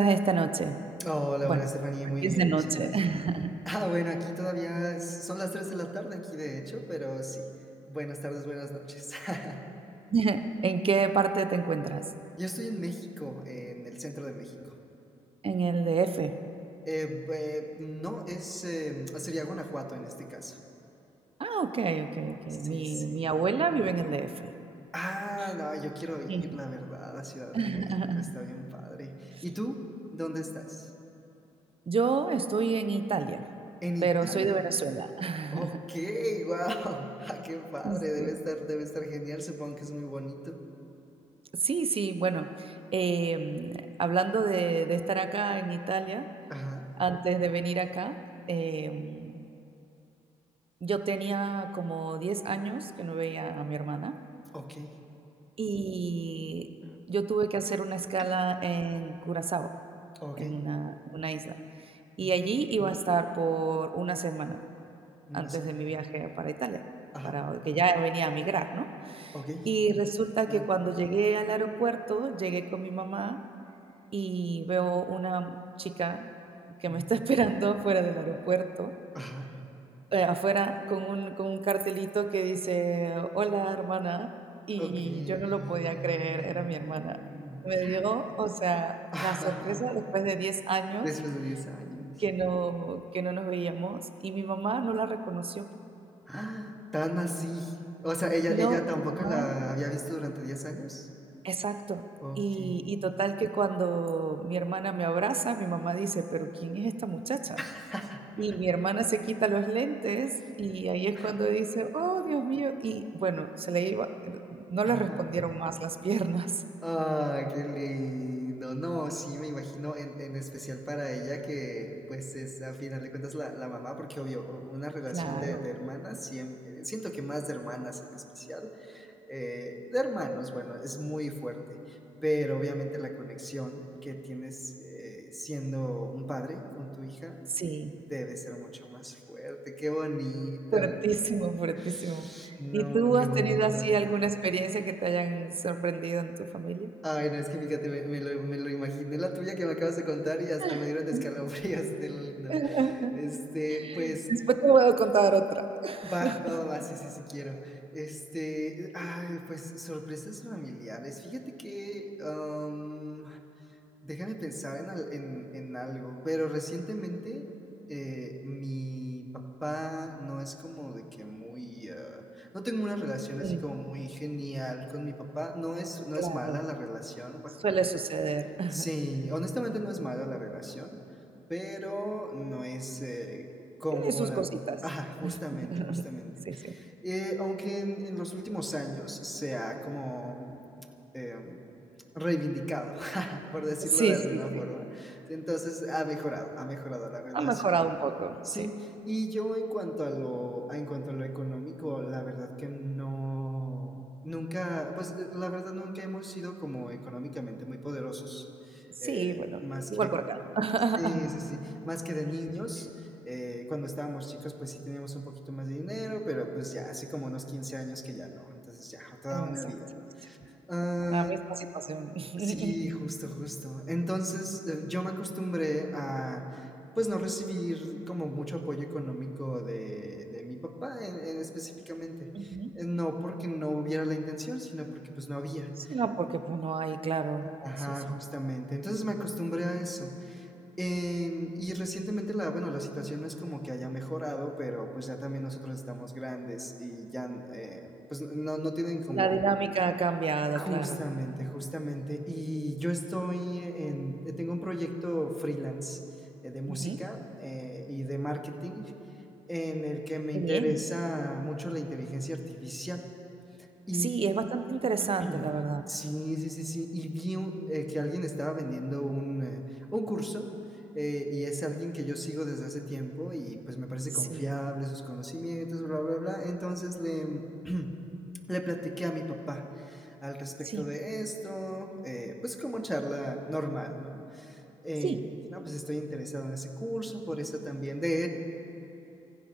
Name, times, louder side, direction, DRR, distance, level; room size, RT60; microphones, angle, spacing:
voice 1, 0.0-0.8 1.4-1.7 2.2-3.6 10.1-12.0 15.4-16.4 21.4-24.5 26.3-26.6 27.5-28.3 31.9-33.4 34.0-35.7 37.8-38.3 41.6-46.3 47.0-48.2 48.5-49.4 50.8-54.2 55.6-56.7 57.1-59.7 60.4-61.5 62.2-64.6 65.3-66.8 67.2-69.3 69.6-73.4 74.1-76.3 76.8-78.9 80.1-84.3 84.7-87.2 87.6-91.1 92.2-95.7 98.5-98.8 99.2-99.5 101.4-102.0 102.4-107.6 108.4-114.4 114.7-116.6 125.1-125.6 137.5-137.9 140.7-146.9 150.6-150.8 151.1-151.2 152.5-153.1 153.7-156.4 173.4-173.6 176.1-176.6 177.6-178.9 183.9-184.8 185.2-186.0 186.4-186.7 194.0-194.4 197.3-198.4 209.0-209.6 209.9-211.2 219.3-219.6 221.1-222.9 232.3-232.7 235.9-237.5 237.8-238.2 249.1-251.0 256.7-257.0 260.3-260.7 264.0-265.8 274.1-274.5 280.6-280.8 285.0-285.2, right 5 dB, 40° right, 10 dB, 0.9 m, -29 dB
voice 2, 1.0-2.9 3.7-7.5 7.9-9.6 12.4-14.7 16.9-20.6 22.7-23.3 24.9-29.8 30.1-30.9 33.8-34.7 35.5-40.6 46.5-46.9 54.5-54.9 56.8-57.0 60.2-60.6 62.2-62.4 65.3-65.7 67.1-67.4 69.3-69.7 70.5-70.6 76.9-77.1 79.1-79.6 84.8-88.0 89.1-89.8 91.0-92.2 96.3-101.1 102.2-103.1 107.6-108.4 111.1-111.4 114.9-115.2 116.8-131.6 131.9-137.4 138.1-141.0 141.7-143.9 147.0-152.8 153.1-154.3 156.0-163.4 164.0-167.4 167.9-177.8 178.7-181.0 181.5-183.5 183.8-184.5 184.8-190.6 191.1-191.7 192.1-197.8 198.4-210.1 211.0-212.9 213.2-220.4 220.7-221.3 222.4-226.7 227.0-236.0 237.4-240.5 240.8-249.4 250.5-256.0 256.4-258.9 259.5-263.0 263.9-264.1 265.0-265.4 265.9-270.5 270.9-277.9 278.5-285.2 285.5-288.3, equal, ahead, 1 dB, 2.2 m, -35 dB
24.5 x 15.5 x 3.3 m, 2.9 s
hypercardioid pair, 45°, 15 cm